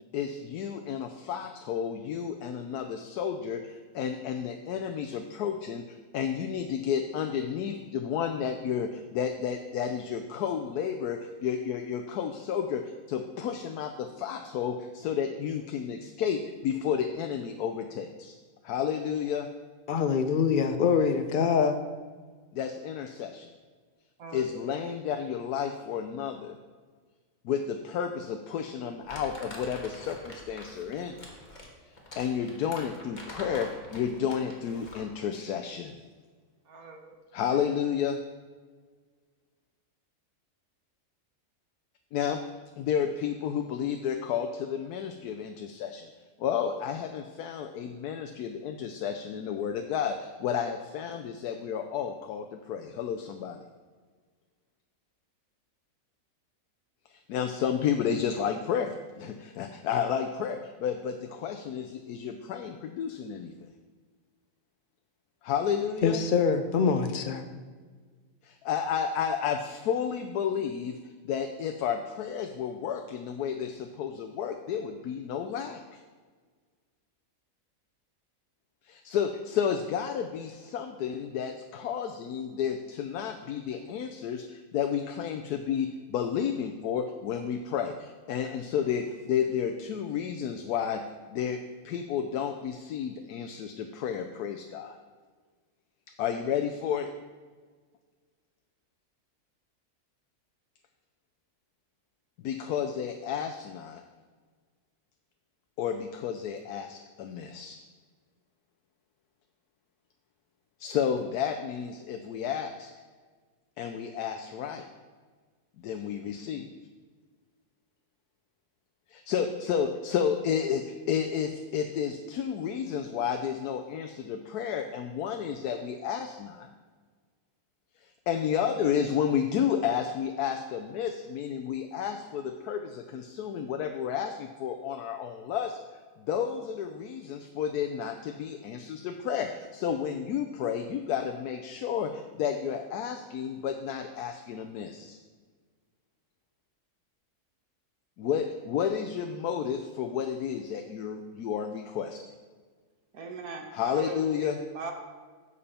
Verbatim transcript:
is you in a foxhole, you and another soldier, and, and the enemy's approaching, and you need to get underneath the one that you're that that that is your co-laborer, your your, your co-soldier, to push him out the foxhole so that you can escape before the enemy overtakes. Hallelujah. Hallelujah. Glory to God. That's intercession. It's laying down your life for another with the purpose of pushing them out of whatever circumstance they're in. And you're doing it through prayer. You're doing it through intercession. Hallelujah. Now, there are people who believe they're called to the ministry of intercession. Well, I haven't found a ministry of intercession in the Word of God. What I have found is that we are all called to pray. Hello, somebody. Now, some people, they just like prayer. I like prayer. But but the question is, is your praying producing anything? Hallelujah. Yes, sir. Come on, sir. I, I, I fully believe that if our prayers were working the way they're supposed to work, there would be no lack. So, so it's got to be something that's causing there to not be the answers that we claim to be believing for when we pray. And, and so there, there, there are two reasons why there, people don't receive answers to prayer, praise God. Are you ready for it? Because they ask not, or because they ask amiss. So that means if we ask and we ask right, then we receive. So, so, so if, if, if there's two reasons why there's no answer to prayer, and one is that we ask not, and the other is when we do ask, we ask amiss, meaning we ask for the purpose of consuming whatever we're asking for on our own lust. Those are the reasons for there not to be answers to prayer. So when you pray, you got to make sure that you're asking, but not asking amiss. What what is your motive for what it is that you're you are requesting? Amen. Hallelujah.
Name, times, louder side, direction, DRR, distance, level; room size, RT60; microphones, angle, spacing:
voice 1, 0.1-12.8 13.1-18.3 18.6-19.5 22.5-23.5 24.3-26.6 27.4-31.1 32.2-36.0 37.3-38.2 42.1-42.4 42.8-46.1 46.4-53.6 57.1-63.7 65.4-66.2 68.4-71.0 71.2-76.0 78.8-91.0 91.3-91.6 91.8-95.0 96.2-97.1 102.4-104.0 105.8-107.8 110.8-112.9 113.8-114.9 115.8-116.7 119.1-126.7 128.0-135.8 136.2-145.2 148.2-152.2 153.7-154.6, left 8 dB, 90° left, 6 dB, 1.1 m, -31 dB
voice 2, 19.9-21.8 66.0-67.5, left 6 dB, 45° left, 8 dB, 0.7 m, -24 dB
Crumpling crinkling, 29.1-35.1, left 1 dB, 30° left, 1.5 m, -45 dB
voice 3, 36.7-37.2 153.1-154.5 154.8-154.9, right 4 dB, 70° right, 4 dB, 1.4 m, -40 dB
10.5 x 7.0 x 4.2 m, 1.5 s
omnidirectional pair, 1.6 m